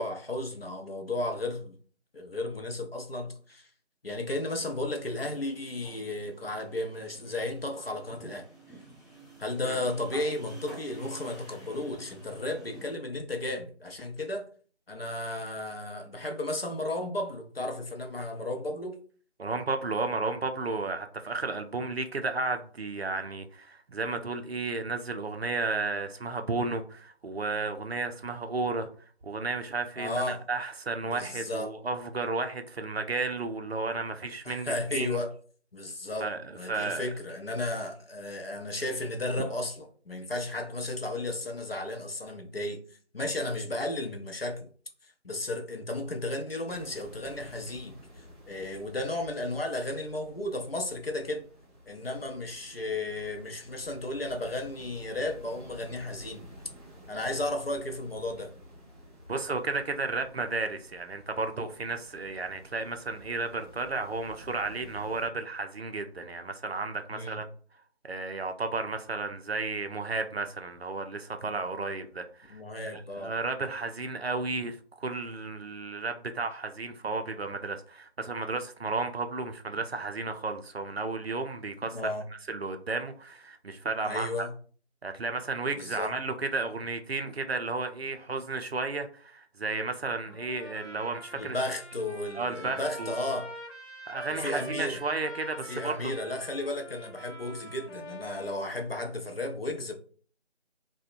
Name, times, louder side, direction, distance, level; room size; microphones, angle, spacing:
voice 1, 0.0-1.8 2.1-3.7 4.0-8.5 9.4-14.4 14.9-19.0 30.0-30.4 31.0-31.7 34.5-35.3 35.7-36.3 36.6-42.8 43.1-44.7 45.0-51.4 51.9-56.5 57.1-58.5 67.1-67.4 72.5-73.3 81.9-82.2 84.0-84.5 85.7-86.1 90.3-90.4 91.3-93.5 94.3-95.0 95.7-99.9, left 1 dB, 60° left, 0.6 m, -34 dB
cavin-road, 4.5-12.9, right 2 dB, ahead, 0.5 m, -50 dB
voice 2, 19.4-28.9 29.2-35.2 36.2-37.0 59.3-67.4 68.0-82.0 82.5-84.5 85.0-91.6 92.3-93.1 94.1-96.1, right 3 dB, 60° right, 0.4 m, -33 dB
sound 1, 46.7-65.3, equal, 35° left, 0.9 m, -52 dB
Trumpet, 90.3-98.9, equal, 85° left, 0.9 m, -45 dB
2.8 x 2.1 x 2.4 m
figure-of-eight pair, 170°, 35 cm